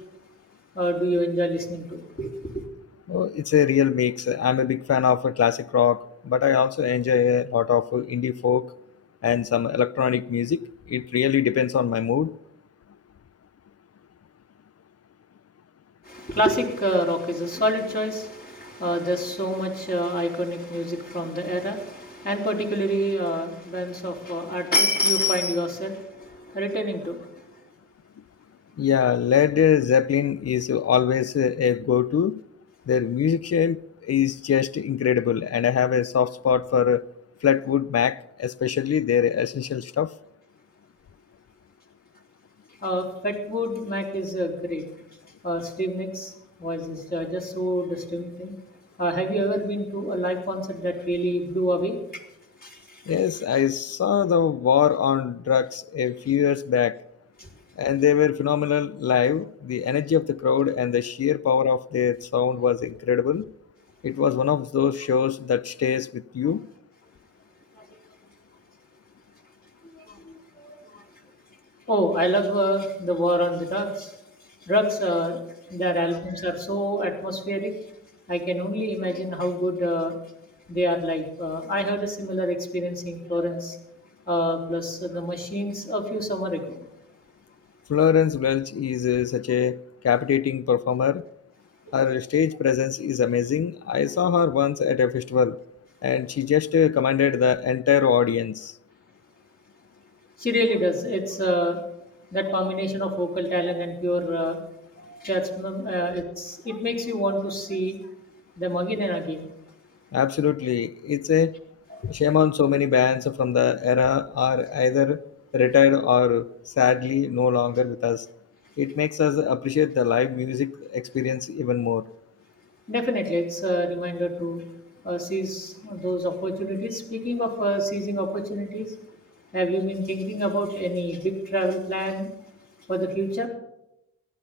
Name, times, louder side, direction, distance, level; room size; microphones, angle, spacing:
voice 1, 0.7-2.7 16.1-27.3 42.8-44.8 45.4-46.3 46.6-48.5 49.0-52.2 52.6-53.0 57.4-57.5 67.8-67.9 70.0-71.0 71.9-74.1 74.7-75.4 75.7-77.7 78.3-80.2 80.7-83.8 84.3-86.8 91.9-92.0 100.4-101.8 102.3-104.6 105.0-108.0 108.6-109.5 111.9-112.0 122.9-124.6 125.0-128.9 129.5-132.3 132.9-133.5, equal, 30° left, 4.2 m, -27 dB
voice 2, 3.1-8.6 9.2-10.6 10.9-12.3 28.8-32.4 32.9-37.0 37.4-40.1 53.1-57.0 57.8-63.5 64.0-66.7 87.9-89.8 90.0-91.2 91.9-95.6 96.0-98.7 110.1-111.5 112.0-115.2 115.5-118.3 118.8-122.1, left 8 dB, 55° left, 0.6 m, -22 dB
16.5 x 12.0 x 5.7 m
cardioid pair, 60°, 30 cm